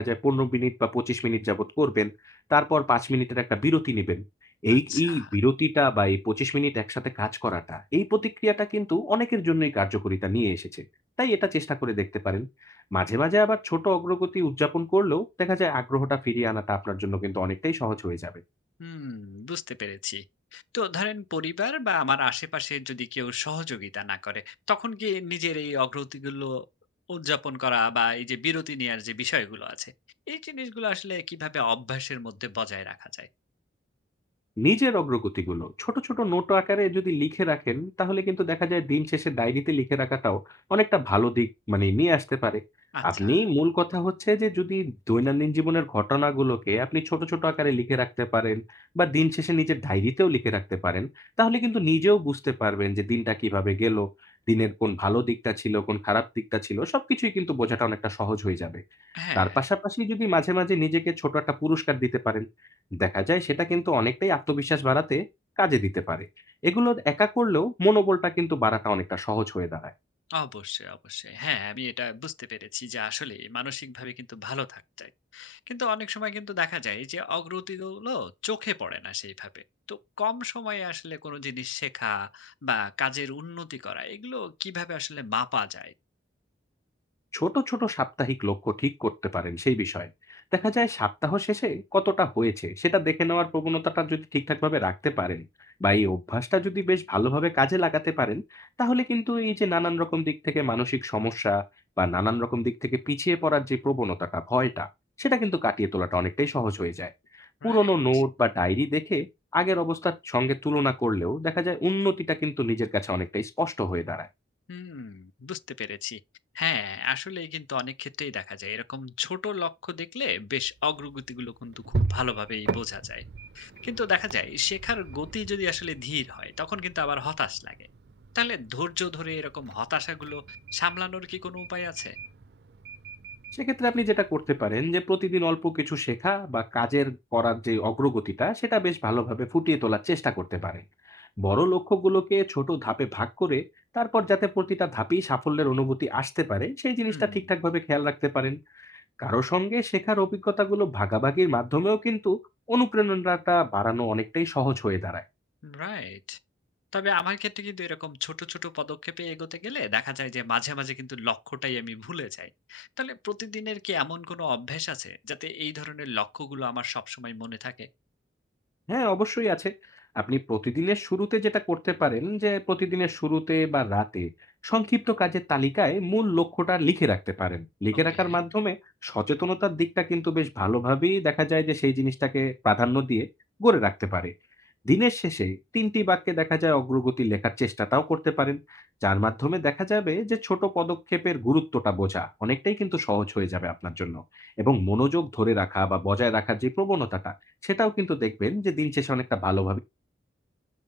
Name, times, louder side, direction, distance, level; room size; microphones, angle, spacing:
voice 1, 0.0-2.1 2.5-4.2 4.6-10.8 11.2-12.5 12.9-18.3 34.6-40.4 40.7-42.6 43.0-54.1 54.5-58.8 59.4-62.5 62.9-65.3 65.6-66.3 66.6-69.9 87.3-95.5 95.8-101.6 102.0-104.9 105.2-107.1 107.6-114.3 133.6-140.8 141.1-143.6 143.9-152.4 152.7-155.2 168.9-169.7 170.3-174.3 174.6-178.8 179.0-183.3 183.6-184.3 184.9-197.3 197.6-199.8, left 1 dB, 15° left, 0.5 m, -25 dB
voice 2, 4.9-5.3 18.8-20.2 20.5-26.6 27.1-29.9 30.3-33.3 42.9-43.3 59.1-59.6 70.3-79.6 79.9-85.9 107.6-107.9 114.7-116.2 116.5-123.2 123.6-127.8 128.3-130.4 130.7-132.2 147.1-147.4 155.6-156.4 156.9-167.9 177.9-178.4, left 6 dB, 85° left, 0.6 m, -31 dB
sound 1, 120.6-135.0, right 3 dB, 55° right, 0.4 m, -38 dB
6.5 x 5.4 x 3.5 m
head